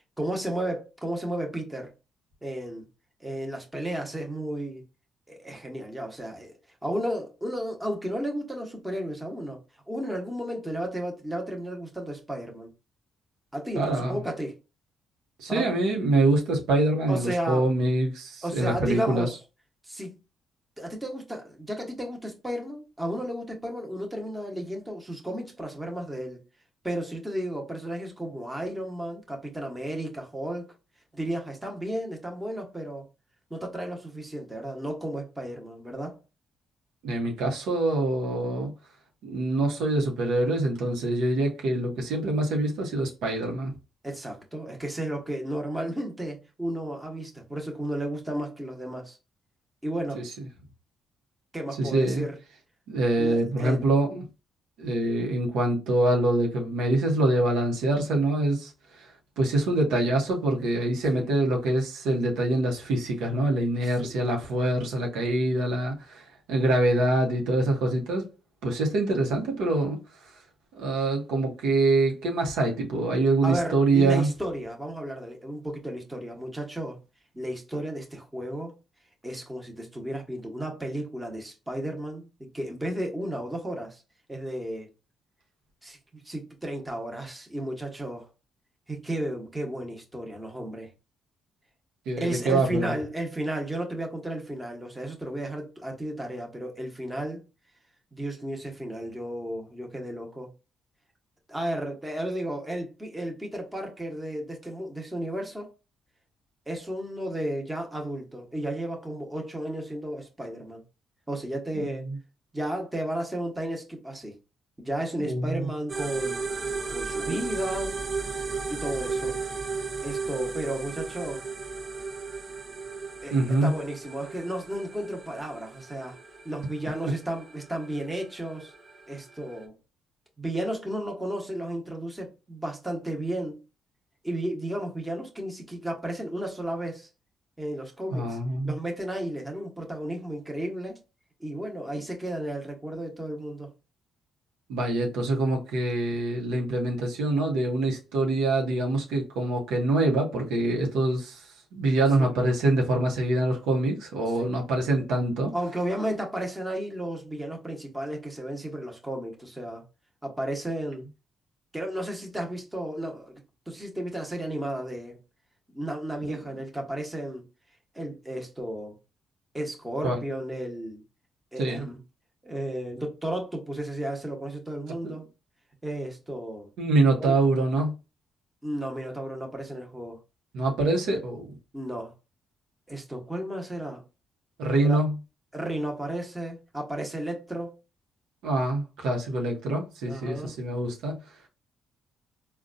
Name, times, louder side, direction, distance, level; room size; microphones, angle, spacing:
voice 1, 0.2-1.9 2.4-2.9 3.2-4.8 5.3-9.6 9.9-12.7 13.5-14.5 15.5-15.7 17.1-17.6 18.4-19.3 19.9-20.1 20.8-26.4 26.8-30.7 31.1-33.0 33.5-36.2 44.0-49.2 49.8-50.2 51.5-52.4 53.2-53.8 61.1-61.3 64.0-64.2 73.4-77.0 77.3-78.7 79.2-82.3 82.5-84.0 84.3-84.9 85.8-88.3 88.9-90.9 92.2-97.4 98.1-100.5 101.5-105.7 106.7-110.8 111.3-112.1 112.5-114.3 114.8-116.4 116.9-118.0 118.7-119.4 120.0-121.4 123.2-123.3 123.6-126.2 126.4-128.7 129.1-129.7 130.4-133.6 134.2-137.1 137.6-138.4 138.6-141.0 141.4-143.7 152.2-152.4 154.4-154.6 155.5-159.8 160.2-161.1 161.7-163.4 163.7-165.2 165.7-167.4 167.9-168.9 169.5-171.0 171.5-172.0 172.4-175.3 175.8-176.7 177.2-177.3 178.6-180.2 181.7-182.1 182.9-184.0 184.8-185.0 185.5-187.7 190.1-190.5, right 1 dB, 10° right, 0.9 m, -33 dB
voice 2, 13.7-14.2 15.4-19.3 37.0-38.7 39.2-43.7 50.1-50.2 51.8-52.2 52.9-54.2 54.8-58.7 59.0-59.1 59.4-66.2 66.5-68.3 68.6-70.0 70.7-74.3 92.1-92.9 111.7-112.1 115.2-115.7 123.3-123.7 138.1-138.7 144.7-155.5 170.0-170.2 171.6-171.8 175.0-175.1 176.8-177.9 180.5-181.5 184.6-185.1 188.4-191.2, right 2 dB, 90° right, 0.8 m, -25 dB
sound 1, 115.9-129.6, right 4 dB, 40° right, 0.6 m, -35 dB
3.8 x 2.2 x 2.5 m
cardioid pair, 90°, 0 cm